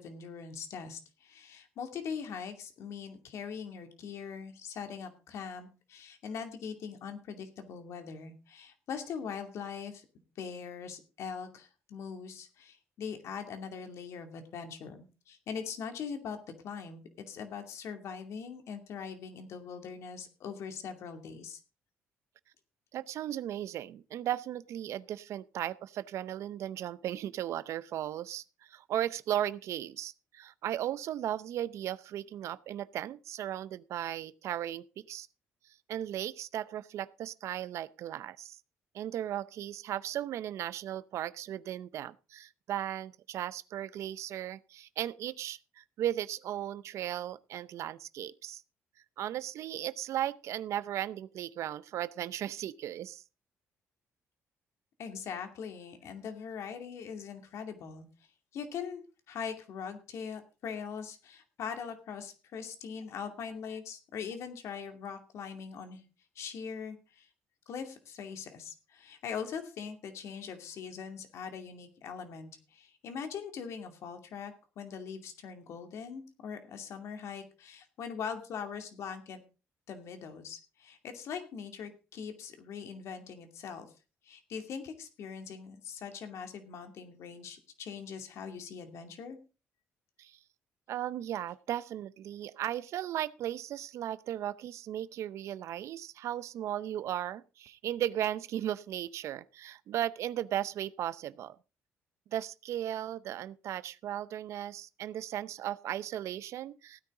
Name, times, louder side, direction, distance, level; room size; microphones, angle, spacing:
voice 1, 0.0-10.1 10.4-16.4 16.6-21.6 55.0-58.1 58.5-59.0 59.3-66.0 66.4-67.3 67.7-79.4 79.9-83.9 84.2-89.4, left 6 dB, 70° left, 2.5 m, -41 dB
voice 2, 22.9-35.3 35.9-38.6 38.9-48.6 49.2-53.2 90.2-90.4 90.9-101.6 102.3-107.0, right 11 dB, 70° right, 0.6 m, -36 dB
16.0 x 9.5 x 3.7 m
cardioid pair, 90°, 5 cm